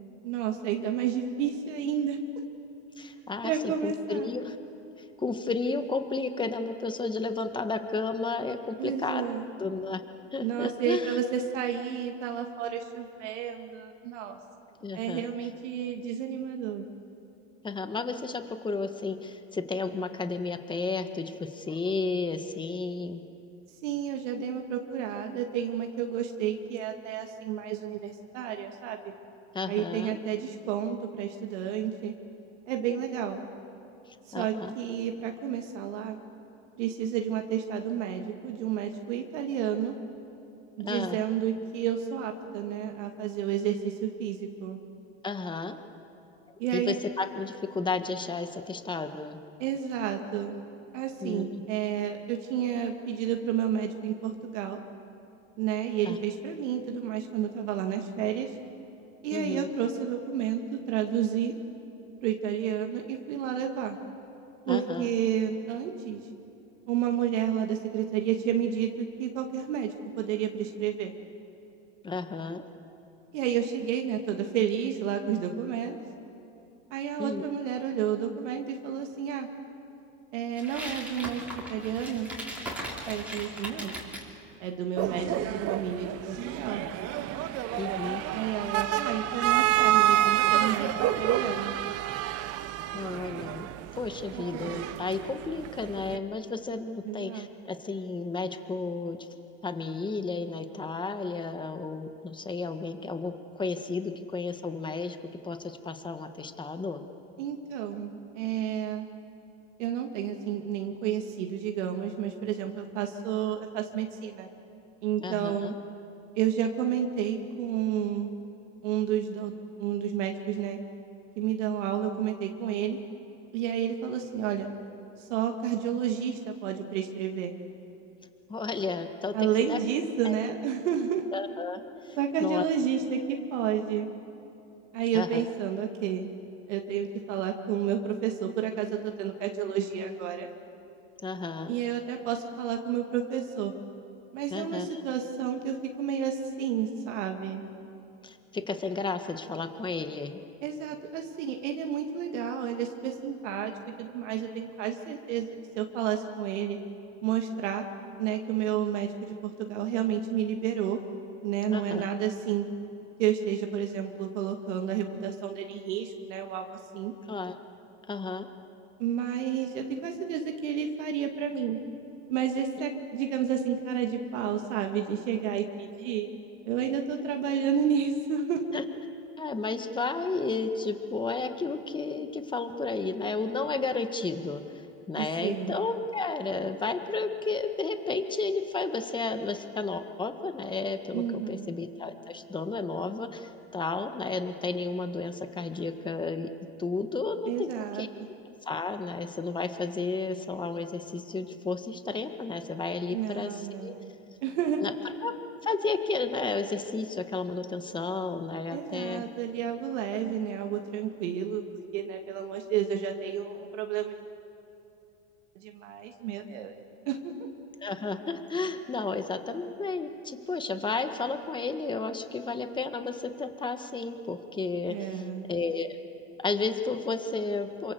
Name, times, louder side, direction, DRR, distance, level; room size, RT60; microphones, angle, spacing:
voice 1, 0.2-2.2 3.4-4.3 8.8-9.4 10.4-14.4 14.9-16.9 23.8-29.1 29.7-32.1 32.7-33.4 34.3-36.2 36.8-39.9 40.8-44.8 46.6-47.0 49.6-50.6 50.9-54.8 55.6-58.5 59.2-61.5 62.2-64.0 64.7-66.2 66.9-71.1 73.3-76.0 76.9-79.5 80.3-82.3 83.1-84.0 84.6-86.8 88.3-91.8 97.0-97.5 107.4-109.1 109.8-114.5 115.0-115.7 116.3-118.3 118.8-119.5 119.8-120.8 121.4-123.0 123.5-124.7 125.3-127.5 129.3-131.2 132.2-134.1 134.9-136.3 136.7-140.5 141.7-143.7 144.3-147.7 150.6-153.7 154.0-156.8 157.2-157.9 158.2-161.0 161.4-162.7 163.2-167.1 169.0-171.8 172.3-176.3 176.7-178.6 185.1-185.7 191.1-191.7 197.5-198.3 203.1-204.1 204.4-204.8 208.7-211.6 211.9-214.2 215.6-216.8 217.1-217.3 224.9-225.5, right 9 dB, 75° right, 3 dB, 2.4 m, -31 dB
voice 2, 3.0-4.6 5.0-9.2 9.6-10.0 10.3-11.2 14.8-15.3 17.6-23.2 29.5-30.2 34.3-34.7 40.8-41.2 45.2-45.8 46.7-49.4 51.2-51.6 56.0-56.2 59.3-59.7 64.7-65.1 72.0-72.7 77.2-77.4 85.1-85.3 87.7-88.2 92.9-93.7 93.9-99.3 99.6-105.2 105.4-107.0 115.2-115.7 128.5-129.8 130.2-130.4 131.3-132.7 135.1-135.5 141.2-141.8 144.5-145.0 148.2-150.4 161.7-162.1 167.3-167.6 168.1-168.5 178.7-178.8 179.4-196.5 196.8-198.3 198.6-203.9 204.8-204.9 205.2-205.3 205.6-209.2 217.8-226.0 226.4-227.9, left 4 dB, 15° left, 8 dB, 1.6 m, -32 dB
sound 1, 80.5-84.3, right 1 dB, 5° right, 4.4 m, -38 dB
sound 2, 85.0-96.2, right 13 dB, 40° right, 1.0 m, -28 dB
28.0 x 25.5 x 7.9 m, 2.7 s
supercardioid pair, 125°, 36 cm